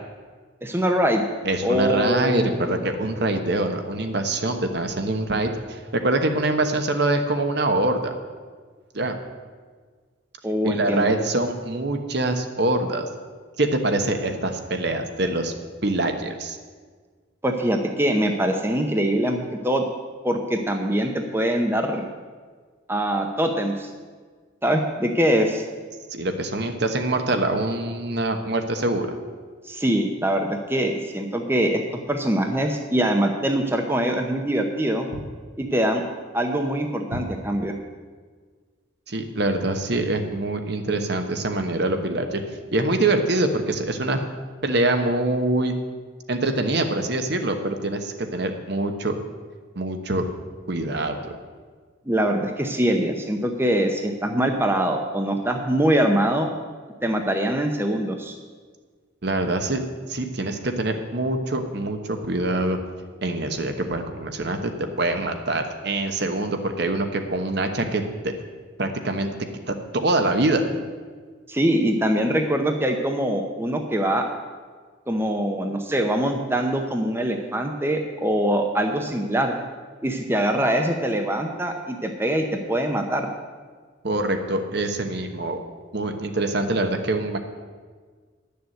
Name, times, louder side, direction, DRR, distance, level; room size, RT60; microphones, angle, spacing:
voice 1, 0.6-1.2 1.6-2.8 10.4-11.1 17.4-19.8 20.2-22.1 22.9-23.9 24.6-25.6 29.7-31.8 32.1-35.1 35.6-36.0 36.3-37.7 52.1-56.5 57.0-58.4 71.5-74.3 75.1-79.5 80.0-83.3, right 1 dB, 10° right, 4 dB, 0.7 m, -23 dB
voice 2, 1.4-8.1 8.9-9.2 10.6-13.1 13.6-15.5 15.8-16.6 26.1-29.2 37.1-37.2 39.1-42.4 42.7-44.2 44.6-45.7 46.3-49.1 49.8-50.3 50.7-51.3 59.2-59.8 60.1-62.8 63.2-68.3 68.8-69.3 69.7-70.6 84.0-85.6 85.9-87.4, right 2 dB, 55° right, 6 dB, 1.1 m, -24 dB
11.0 x 6.9 x 7.8 m, 1.6 s
head